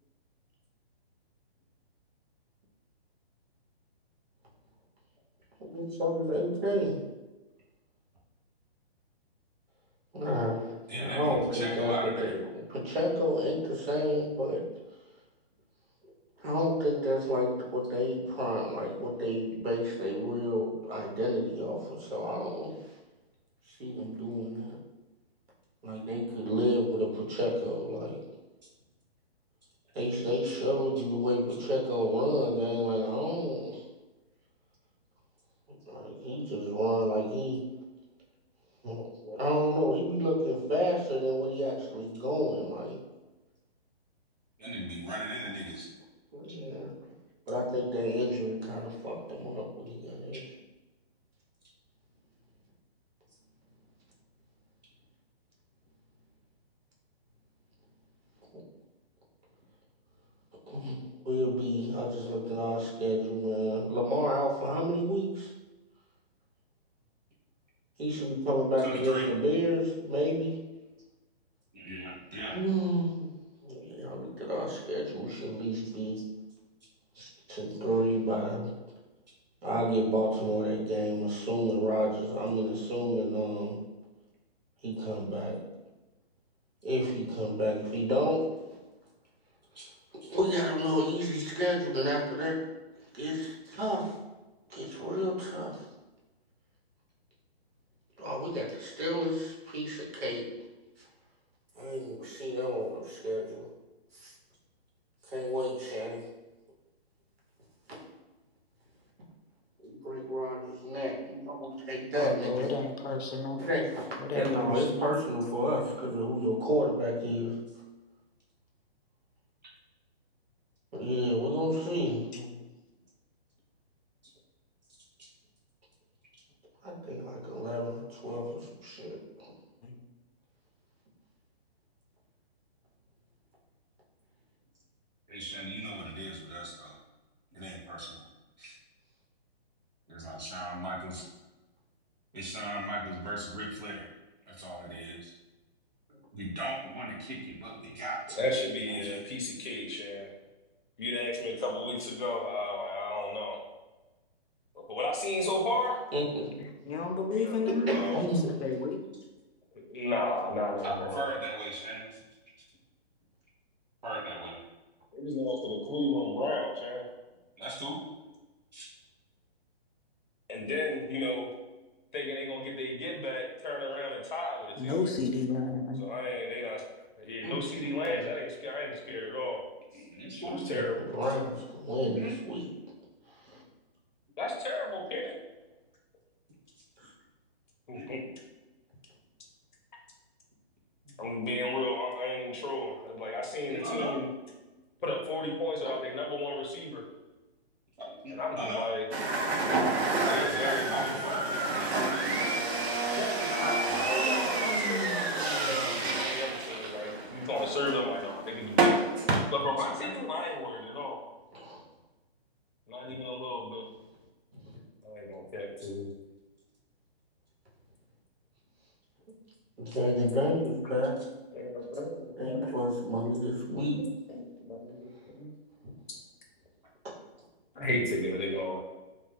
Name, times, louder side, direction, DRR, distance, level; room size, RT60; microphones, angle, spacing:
voice 1, 5.6-6.9 10.1-14.6 16.4-22.8 23.7-24.8 25.8-28.2 29.9-33.8 35.7-37.6 38.8-43.0 46.3-46.9 47.5-50.4 58.5-58.6 60.7-65.5 68.0-70.6 72.5-73.3 73.6-76.2 77.2-78.7 79.6-83.8 84.8-85.5 86.8-88.8 90.2-92.6 93.1-94.1 94.7-95.8 98.2-100.4 101.8-103.7 104.1-104.3 105.3-106.2 107.9-108.0 109.8-112.7 113.6-114.1 114.3-117.5 120.9-122.2 126.8-129.5 146.1-146.2 156.1-156.5 157.9-158.5 177.4-177.6 177.8-178.2 180.5-182.7 183.5-183.6 187.0-187.1 211.5-211.8 214.5-214.6 219.8-221.2 222.4-224.0, equal, 70° right, -3 dB, 1.1 m, -31 dB
voice 2, 10.9-12.3 30.4-30.5 44.6-45.9 46.5-46.6 50.5-50.6 68.8-69.3 71.7-72.6 89.7-89.8 90.2-90.3 125.2-125.3 135.3-137.0 137.5-138.2 138.6-138.8 140.1-141.2 142.3-144.1 144.5-145.3 146.3-148.5 148.9-149.2 160.8-162.2 164.0-164.6 167.6-168.0 168.7-168.9 179.9-180.6 182.0-182.4 187.9-188.4 191.0-191.2 193.7-194.2 198.0-198.9 200.2-202.6 203.6-204.0 209.7-210.2 213.1-213.2, right 1 dB, 45° right, -5 dB, 0.6 m, -38 dB
voice 3, 112.1-113.6 114.2-115.1 122.3-122.7 129.8-130.1 156.4-159.0 174.8-176.1, left 4 dB, 90° left, 3 dB, 0.6 m, -33 dB
voice 4, 148.4-150.3 151.0-153.6 154.7-156.0 157.3-158.1 159.9-161.2 165.1-167.0 170.5-171.5 172.1-175.0 176.0-176.8 177.2-179.6 180.3-181.1 184.4-185.3 187.9-188.2 191.2-194.3 195.0-197.0 198.3-199.1 200.3-201.1 203.2-209.0 209.5-211.2 212.9-213.9 215.0-216.1 221.5-222.7 224.0-225.1 225.4-225.5 227.7-228.8, left 2 dB, 50° left, 0 dB, 0.7 m, -34 dB
sound 1, 199.1-209.4, right 2 dB, 85° right, 0.7 m, -29 dB
2.3 x 2.2 x 3.3 m, 1.1 s
hypercardioid pair, 175°, 32 cm